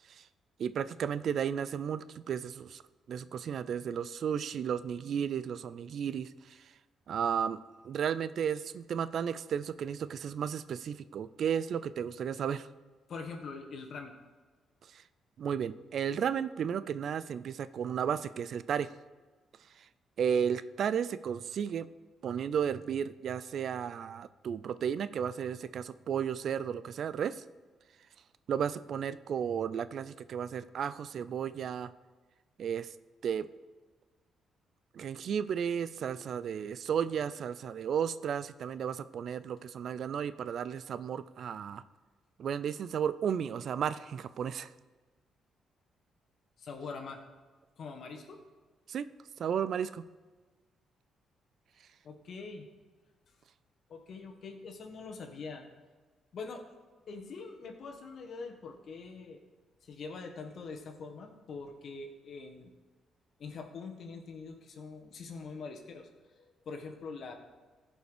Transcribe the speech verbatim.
Y prácticamente de ahí nacen múltiples de sus de su cocina, desde los sushi, los nigiris, los onigiris. Am, realmente es un tema tan extenso que necesito que seas más específico. ¿Qué es lo que te gustaría saber? Por ejemplo, el, el ramen. Muy bien. El ramen, primero que nada, se empieza con una base que es el tare. El tare se consigue poniendo a hervir ya sea tu proteína, que va a ser en este caso pollo, cerdo, lo que sea, res. Lo vas a poner con la clásica que va a ser ajo, cebolla, este, jengibre, salsa de soya, salsa de ostras y también le vas a poner lo que son alga nori para darle sabor a... Bueno, le dicen sabor umi, o sea, mar en japonés. Sabor a mar. ¿Como marisco? Sí, sabor marisco. Ok. Ok, ok. Eso no lo sabía. Bueno, en sí me puedo hacer una idea del por qué se lleva de tanto de esta forma. Porque en, en Japón tenía entendido que son, sí son muy marisqueros. Por ejemplo, la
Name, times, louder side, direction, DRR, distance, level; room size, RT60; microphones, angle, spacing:
voice 1, 0.6-2.8 3.1-6.6 7.1-7.6 7.8-12.7 14.9-15.0 15.4-18.9 19.8-19.9 20.2-21.9 22.2-27.4 28.5-31.9 32.6-32.9 33.2-33.5 34.9-41.8 42.4-44.7 48.9-49.1 49.4-50.0, right 8 dB, 60° right, 15 dB, 0.4 m, -33 dB
voice 2, 13.1-14.1 46.6-47.2 47.8-48.4 52.0-52.7 53.9-55.6 56.3-56.6 57.1-59.4 59.8-62.7 63.4-67.3, left 4 dB, 60° left, 4 dB, 1.5 m, -44 dB
15.5 x 5.4 x 5.0 m, 1.3 s
cardioid pair, 90°, 0 cm